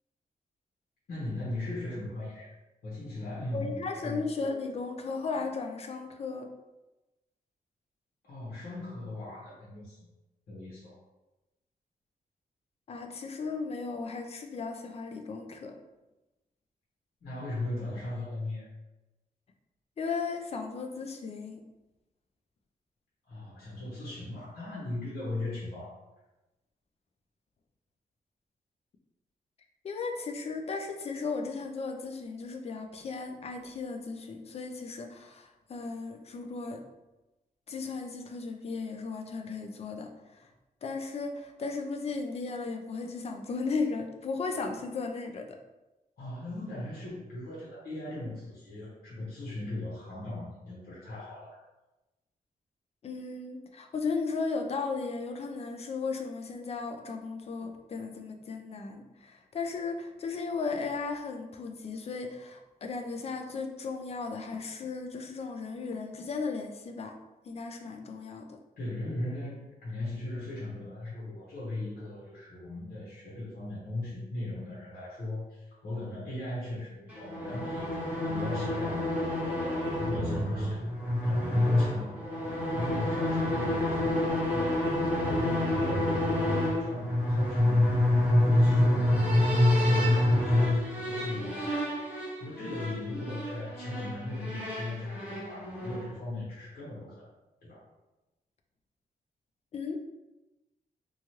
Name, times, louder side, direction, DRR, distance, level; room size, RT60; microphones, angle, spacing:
voice 1, 1.1-2.6 2.8-4.3 8.2-10.1 10.5-11.0 17.2-18.7 23.2-26.0 46.2-51.6 68.8-77.9 78.3-84.8 85.2-89.3 89.7-91.9 92.4-97.3 97.6-97.8, left 2 dB, 80° left, -7 dB, 1.0 m, -38 dB
voice 2, 3.5-6.5 12.9-15.8 20.0-21.6 29.8-36.8 37.7-40.5 40.8-45.6 53.0-67.2 67.5-68.6 99.7-100.0, left 4 dB, 40° left, 4 dB, 0.4 m, -36 dB
sound 1, 77.1-96.1, left 1 dB, 10° right, 0.9 m, -27 dB
3.0 x 2.3 x 2.8 m, 1.0 s
wide cardioid pair, 135°, 16 cm